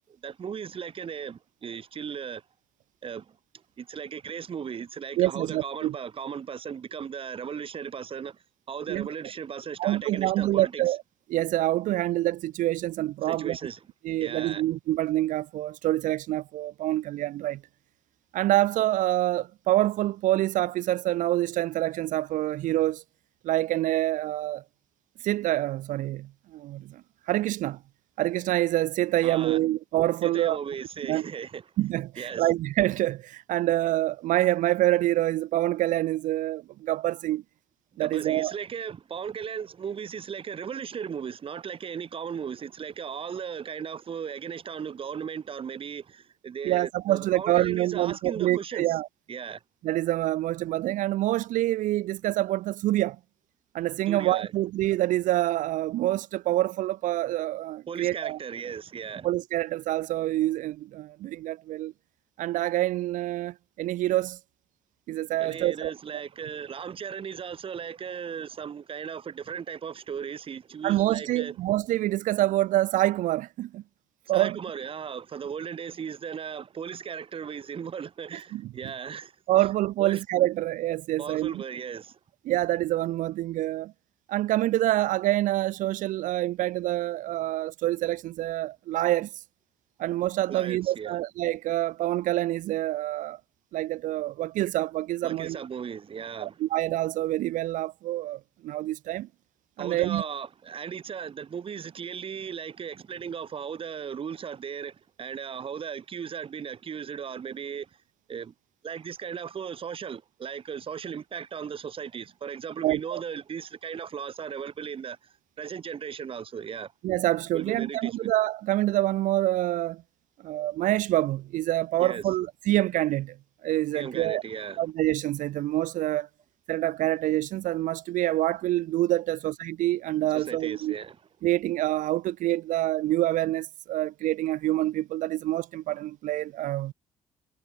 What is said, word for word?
That movie is like an uh, uh, still uh, uh, it's like a grace movie. It's like Yes, how yes, the common absolutely. per- common person become the revolutionary person, how the Yes, revolutionary person how start to against the handle that, uh, politics yes, uh, how to handle that situations and problems. situations. eh, That is Yeah, the most important thing of uh, story selection of uh, Pawan Kalyan, right? And also uh, powerful police officers are now this time selections of uh, heroes like an uh, uh, Sita, uh, sorry, uh, what is that? Harikrishna. Harikrishna is a Sitaya uh, movie, powerful. Sitaya movie. Uh, See, yes, like that. And uh, my my favorite hero is Pawan Kalyan is uh, Gabbar Singh. That Gabbar is Singh. uh, It's like a Pawan Kalyan's movies is like a revolutionary movies, not like any common movies. It's like a, all the kind of uh, against on the government or maybe yeah, they. supposed Uh, to the Pawan Kalyan is government and asking the public. Yeah, questions. Yeah, that is the uh, most important thing. And mostly we discuss about the Surya and the Singham one, Surya, two, three. That is a uh, uh, most powerful uh, uh, police create uh, character. Yes, yeah. police characters also use uh, doing that well. And again, uh, any heroes is a sa- story Any there's selection. like uh, Ram Charan is also like uh, some kind of a different type of stories. He And choose like mostly, uh, mostly we discuss about the Sai Kumar. Sai Power, Kumar. Yeah, for the olden days, he's then a police character who is involved. Yeah, powerful police police character. Yes, yes, I powerful. know. But yes, Yeah, that is one more thing. Uh, and coming to the again uh, social uh, impact of the uh, story selections, uh, liars, and most of the lions. heroes Yeah, are like uh, Pawan Kalyan is uh, uh, like that. Uh, Vakil Saab, Vakil Saab Vakil movie, Saab movies. Yeah, liar also very well of uh, now this time, and how the any and it's a that movie is clearly like explaining of how the rules are there and uh, how the accused are been accused or maybe uh, like this kind of uh, social like uh, social impact on the societies. For example, we know that these kind of laws are available in the present generation also. Yeah, yes, it will absolutely. be And very coming to teachable. the coming to the one more, uh, uh, Mahesh Babu is a powerful Yes, C M candidate. Is a same clear candidate. Yeah, characterizations. Like the most uh, set of characterizations and must be uh, what will do that uh, society and also societies. Yeah, creating uh, how to create the new awareness, uh, creating a human people. That is the most important player. Uh,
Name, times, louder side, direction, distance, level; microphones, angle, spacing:
voice 1, 0.2-2.4 3.0-3.4 3.8-10.8 13.2-13.8 14.2-14.7 29.2-29.6 30.2-31.6 32.2-32.5 37.9-48.9 49.3-49.6 54.1-54.5 57.9-59.3 65.4-71.5 74.3-79.3 80.0-80.2 81.2-82.2 90.5-91.2 95.2-96.6 99.8-107.9 108.3-108.5 108.8-116.9 117.5-118.2 122.0-122.3 123.9-124.8 130.3-131.2, right 7 dB, 40° right, 0.9 m, -37 dB
voice 2, 5.2-5.9 8.9-9.1 9.8-11.0 11.3-13.6 14.0-17.6 18.3-23.0 23.4-24.6 25.2-27.0 27.3-27.8 28.2-30.6 31.1-31.3 31.8-37.4 38.0-38.6 46.6-49.1 49.8-53.2 53.7-58.4 59.2-61.9 62.4-64.4 65.1-65.9 70.8-73.8 74.3-74.6 78.3-78.7 79.5-81.6 82.5-83.9 84.3-89.4 90.0-93.4 93.7-95.6 96.4-99.3 99.8-100.2 112.8-113.2 117.0-120.0 120.4-123.4 123.6-124.4 124.8-126.3 126.7-131.0 131.4-136.9, right 15 dB, 70° right, 0.6 m, -26 dB
supercardioid pair, 65°, 14 cm